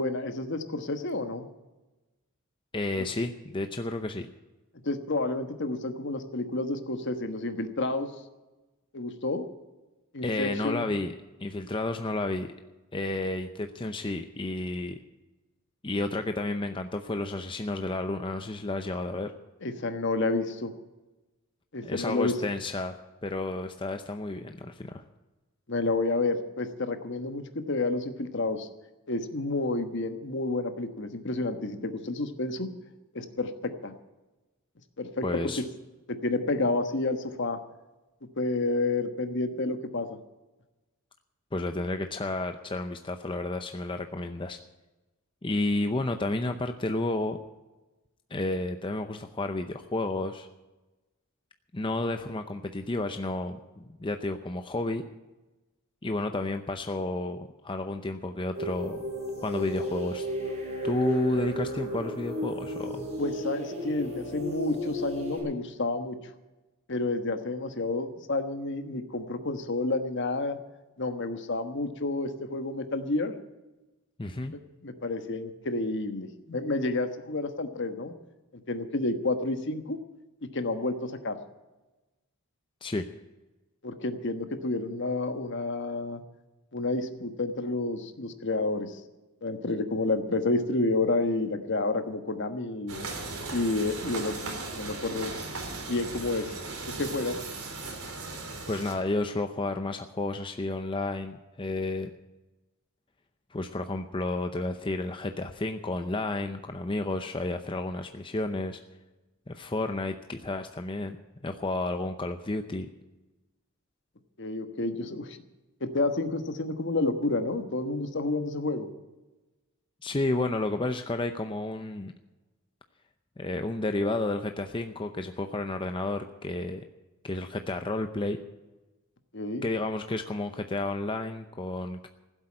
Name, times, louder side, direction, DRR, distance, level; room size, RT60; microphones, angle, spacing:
voice 1, 0.0-1.5 3.0-3.1 4.8-8.1 8.9-9.5 10.1-10.9 19.6-20.7 21.7-22.3 25.7-28.7 29.1-32.7 33.1-33.9 35.0-35.2 36.1-37.6 38.4-40.2 63.2-66.2 66.9-70.6 71.0-73.3 74.5-78.1 78.7-80.0 80.4-81.4 83.8-86.2 86.7-89.0 89.4-93.0 93.5-94.3 94.7-95.4 95.9-96.5 97.0-97.4 114.4-115.4 115.8-118.9 129.3-129.6, left 2 dB, 55° left, 8 dB, 1.3 m, -30 dB
voice 2, 2.7-4.3 10.2-11.1 11.4-12.5 12.9-15.0 15.8-19.3 21.8-23.0 23.2-25.0 35.2-35.6 41.5-44.6 45.4-47.4 48.3-50.5 51.7-55.0 56.0-59.0 59.4-60.3 60.8-63.1 74.2-74.5 82.8-83.0 98.7-102.1 103.5-108.8 109.5-111.2 111.4-112.9 120.0-122.1 123.4-126.8 127.2-128.4 129.6-132.1, left 2 dB, 25° left, 7 dB, 0.6 m, -31 dB
sound 1, 58.5-65.4, equal, 30° right, 5.2 m, -34 dB
sound 2, 92.9-98.9, right 3 dB, 80° right, 3.5 m, -37 dB
15.5 x 8.1 x 9.7 m, 1.1 s
head